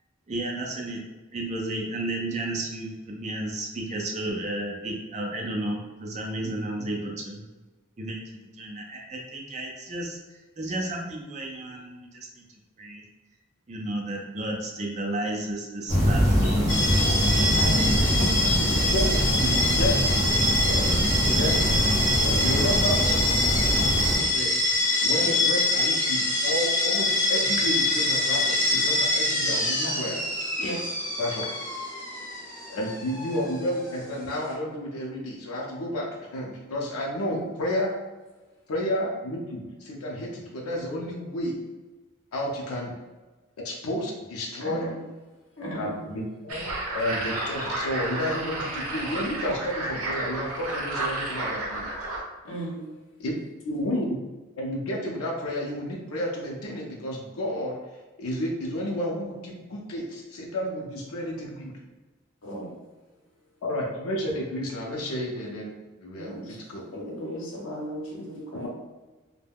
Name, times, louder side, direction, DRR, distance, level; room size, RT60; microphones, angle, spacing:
voice 1, 0.3-1.0 1.3-7.4 8.0-12.4 12.8-13.0 13.7-16.6 19.4-19.8, right 1 dB, 30° right, 0 dB, 0.4 m, -33 dB
sound 1, 15.9-24.2, equal, 15° right, 0.8 m, -24 dB
sound 2, 16.7-34.5, left 1 dB, 35° left, 0.9 m, -25 dB
voice 2, 17.4-18.6 20.6-20.9 22.2-22.4 25.2-25.4 29.8-30.1 30.6-30.9 37.2-37.4 44.6-45.0 45.6-46.2 52.4-52.8 62.4-62.8 66.2-66.6 66.9-68.7, equal, 65° left, -4 dB, 0.9 m, -35 dB
voice 3, 22.4-24.6 25.0-30.2 31.2-31.5 32.7-37.9 38.7-41.6 42.3-43.0 43.6-44.8 45.7-46.7 46.9-51.9 53.2-53.3 53.6-54.2 54.6-57.8 58.2-61.8 63.6-65.7 66.0-66.8 68.5-68.7, left 1 dB, 85° left, -2 dB, 0.5 m, -31 dB
sound 3, 46.5-52.2, right 2 dB, 85° right, 0.6 m, -31 dB
2.2 x 2.1 x 3.4 m, 1.2 s
head